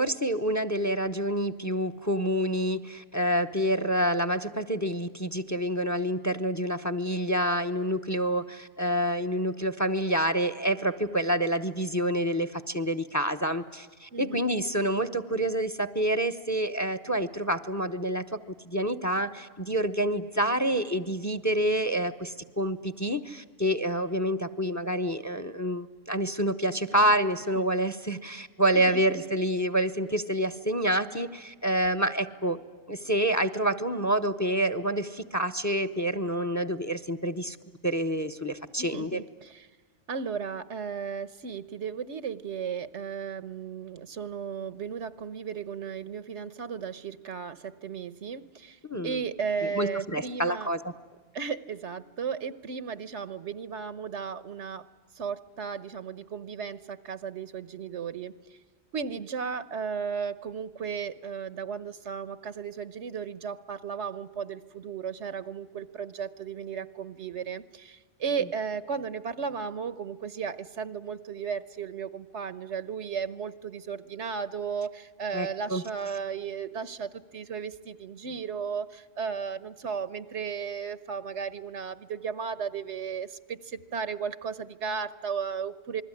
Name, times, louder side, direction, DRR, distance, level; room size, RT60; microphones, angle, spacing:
voice 1, 0.0-18.2 18.6-32.6 32.9-37.6 37.8-39.2 48.8-49.2 49.6-50.8 75.3-75.8, right 1 dB, 15° left, 14 dB, 0.9 m, -28 dB
voice 2, 14.1-14.4 27.0-27.1 27.6-27.7 28.7-29.2 38.8-39.7 40.1-50.7 51.3-54.8 55.1-58.3 58.9-86.0, right 6 dB, 80° right, 16 dB, 1.3 m, -35 dB
28.5 x 21.0 x 9.9 m, 1.4 s
omnidirectional pair, 1.2 m